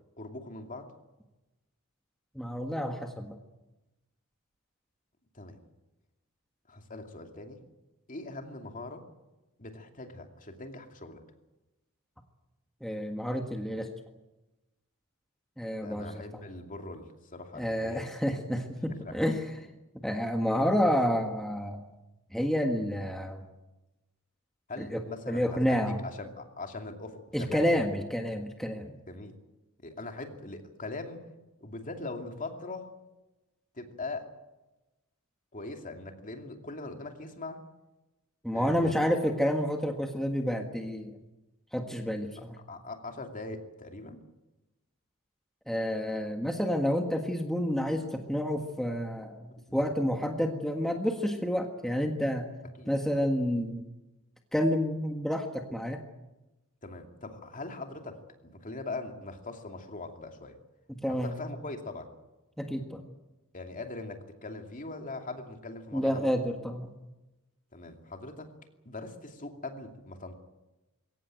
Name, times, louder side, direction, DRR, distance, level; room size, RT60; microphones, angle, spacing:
voice 1, 0.2-0.9 5.3-5.6 6.7-7.6 8.1-9.0 9.6-11.2 15.8-17.1 17.3-18.1 18.9-19.2 22.7-22.8 24.7-27.9 29.1-29.3 29.8-31.3 31.6-32.9 33.7-34.3 35.5-37.6 38.5-39.2 42.7-44.2 49.6-49.8 52.8-52.9 56.8-58.2 58.4-60.6 61.1-62.1 63.5-66.3 67.7-68.5 68.8-70.3, left 2 dB, 35° left, 4 dB, 2.6 m, -41 dB
voice 2, 2.3-3.4 12.8-13.9 15.6-16.4 17.5-19.4 19.9-21.9 22.3-23.5 24.8-25.0 25.3-26.0 27.3-29.0 38.4-41.2 41.7-42.6 45.7-52.5 52.9-53.9 54.5-56.0 60.9-61.3 62.6-63.0 65.9-66.9, equal, ahead, 3 dB, 1.6 m, -29 dB
22.0 x 17.5 x 9.2 m, 1.0 s
head